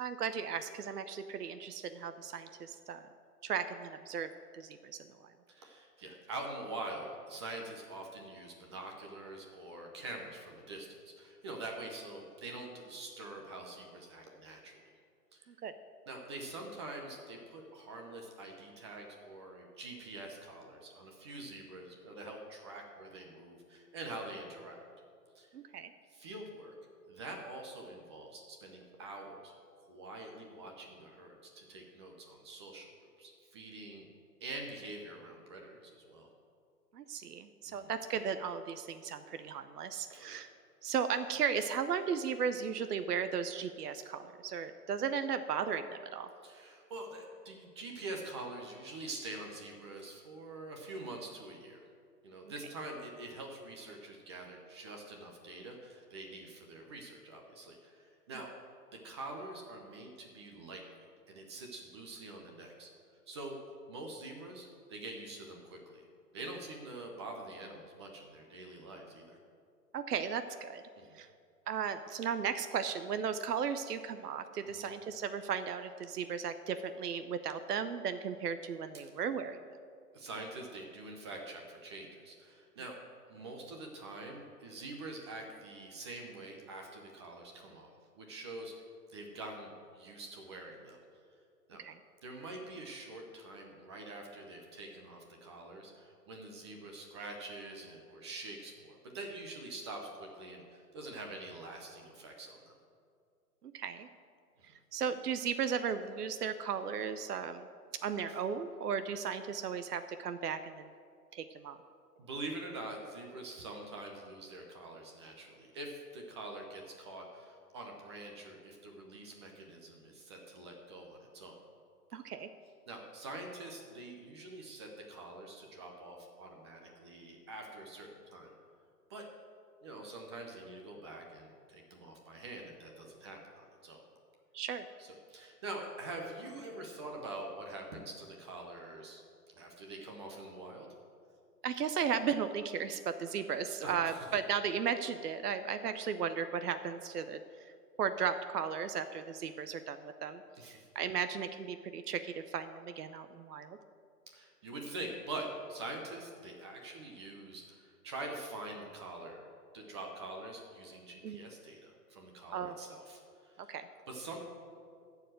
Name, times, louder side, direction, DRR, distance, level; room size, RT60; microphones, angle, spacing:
voice 1, 0.0-3.1 3.4-4.3 4.5-5.3 15.5-15.7 25.5-25.9 36.9-40.5 40.8-46.3 69.9-70.8 71.1-71.3 71.7-79.6 91.8-92.0 103.7-104.1 104.9-107.7 108.0-110.9 111.3-111.8 122.1-122.5 134.5-134.8 141.6-147.7 148.0-150.4 150.7-153.8 161.2-161.4 162.5-162.8 163.6-163.9, right 7 dB, 75° right, 10 dB, 0.7 m, -36 dB
voice 2, 5.5-14.8 15.3-15.5 16.1-24.8 25.3-25.5 26.1-26.7 27.1-29.5 29.9-32.9 33.2-34.1 34.4-36.3 37.7-37.9 40.1-40.4 46.4-51.9 52.2-58.5 58.9-62.9 63.3-63.6 63.9-66.1 66.3-69.4 71.0-71.2 74.6-74.9 80.1-83.0 83.3-88.7 89.1-91.0 91.7-91.8 92.2-102.7 108.3-108.4 112.2-121.6 122.9-128.5 129.1-129.2 129.8-134.0 135.0-139.2 139.6-140.9 143.8-144.3 150.6-150.9 154.3-159.4 159.7-163.7 164.1-164.4, right 2 dB, 20° right, 1 dB, 0.7 m, -45 dB
14.0 x 4.8 x 7.7 m, 2.3 s
hypercardioid pair, 145°, 48 cm